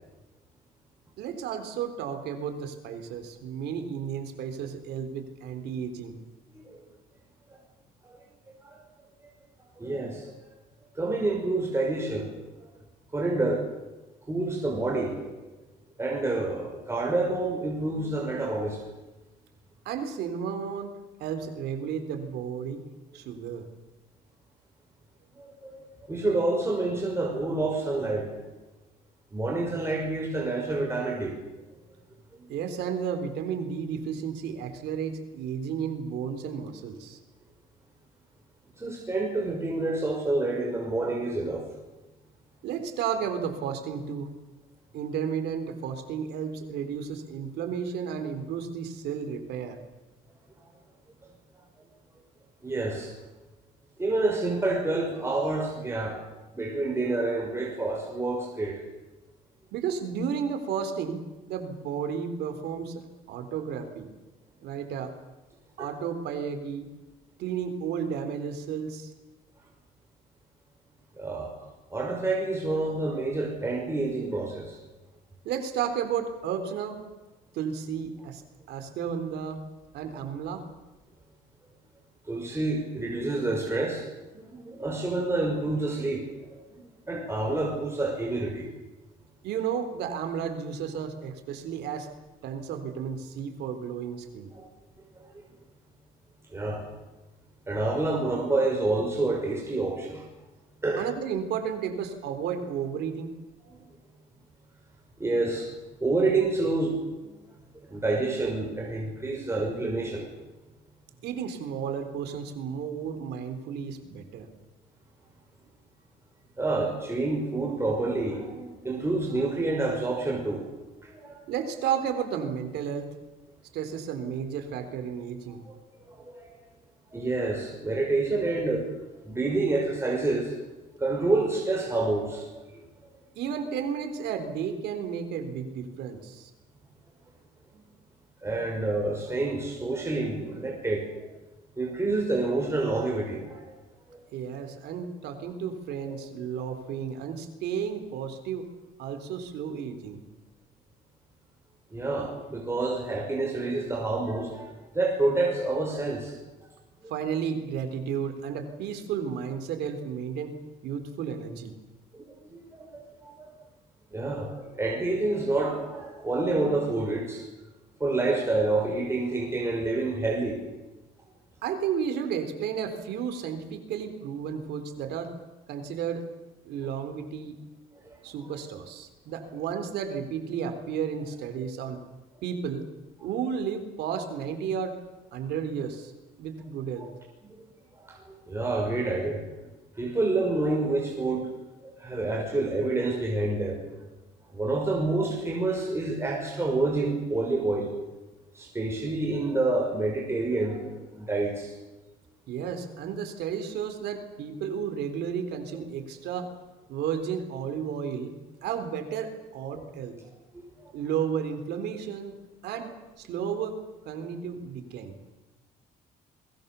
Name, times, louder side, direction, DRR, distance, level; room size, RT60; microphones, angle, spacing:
voice 1, 1.2-6.2 19.9-20.9 21.2-22.9 23.1-23.7 32.5-37.2 42.6-44.3 44.9-49.8 59.7-61.2 61.5-64.1 64.6-65.1 65.8-66.9 67.4-69.1 75.4-77.0 77.5-78.4 78.7-79.6 79.9-80.6 89.4-92.1 92.4-94.5 101.0-103.3 111.2-114.5 121.5-123.1 123.7-125.6 133.4-136.5 144.3-148.7 149.0-150.2 157.1-160.6 160.8-161.7 171.6-175.3 175.7-176.3 176.6-177.6 178.2-182.0 182.4-182.8 183.2-185.0 185.3-186.1 186.4-187.1 202.5-206.5 206.9-210.2 210.9-212.4 212.6-213.8 214.1-215.2, right 7 dB, 80° right, 7 dB, 3.8 m, -33 dB
voice 2, 9.8-10.3 11.0-12.4 13.1-13.7 14.3-15.5 16.0-18.8 25.4-28.3 29.3-31.4 32.4-32.5 38.8-41.6 52.6-53.1 54.0-56.2 56.5-58.8 65.8-65.9 71.2-71.5 71.9-74.8 82.2-88.7 94.5-94.6 95.1-95.4 96.5-96.8 97.7-100.2 100.8-101.0 105.2-105.7 106.0-107.0 107.2-107.3 107.9-110.3 116.6-120.6 121.0-121.4 125.7-125.8 126.1-126.5 127.1-128.9 129.2-130.5 131.0-132.6 138.4-141.1 141.8-143.6 144.1-144.2 146.1-146.2 151.9-156.4 157.0-157.1 162.1-162.2 162.5-163.5 164.1-167.5 168.0-170.6 178.0-178.2 187.0-187.1 187.5-187.6 187.9-189.4 190.0-191.5 191.8-193.9 194.5-197.9 198.5-201.7 209.7-209.8 210.5-210.9 214.2-214.3, right 2 dB, 15° right, -1 dB, 5.9 m, -28 dB
28.5 x 22.0 x 7.0 m, 1.1 s
cardioid pair, 110°, 17 cm